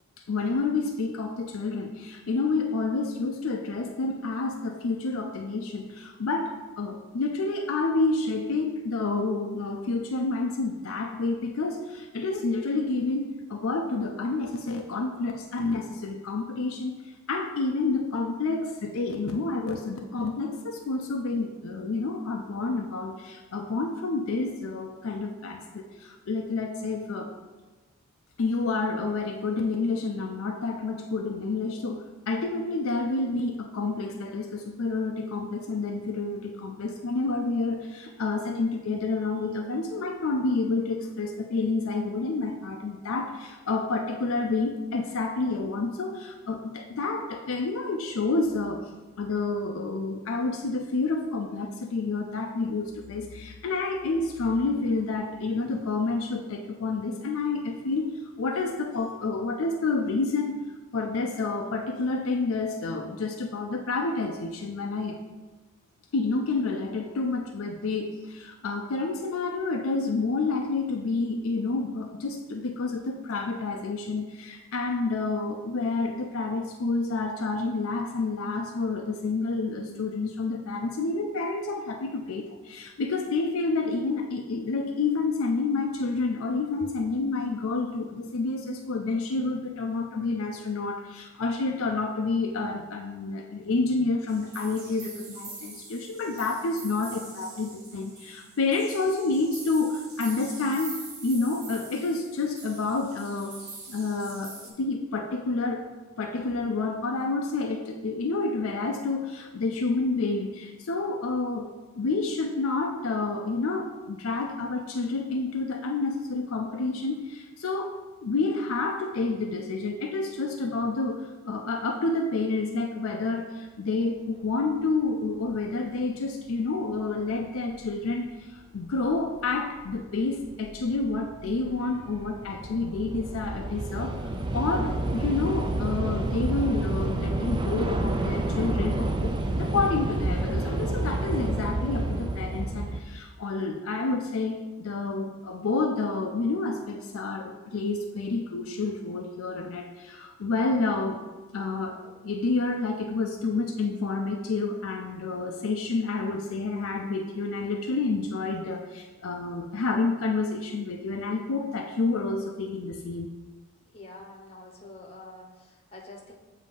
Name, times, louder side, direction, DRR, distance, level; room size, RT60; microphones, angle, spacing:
voice 1, 0.3-17.0 17.3-27.3 28.4-48.8 49.2-60.5 60.9-65.2 66.1-103.6 103.9-105.8 106.2-111.7 112.0-151.2 151.5-163.3, left 3 dB, 65° left, 3 dB, 0.5 m, -29 dB
sound 1, 94.3-104.7, right 3 dB, 70° right, 1.2 m, -44 dB
Train / Subway metro underground, 129.0-129.1 129.9-130.2 130.4-143.0, right 1 dB, 20° right, 0.4 m, -29 dB
voice 2, 163.9-166.3, left 2 dB, 30° left, -1 dB, 0.9 m, -46 dB
7.5 x 2.8 x 5.2 m, 1.2 s
head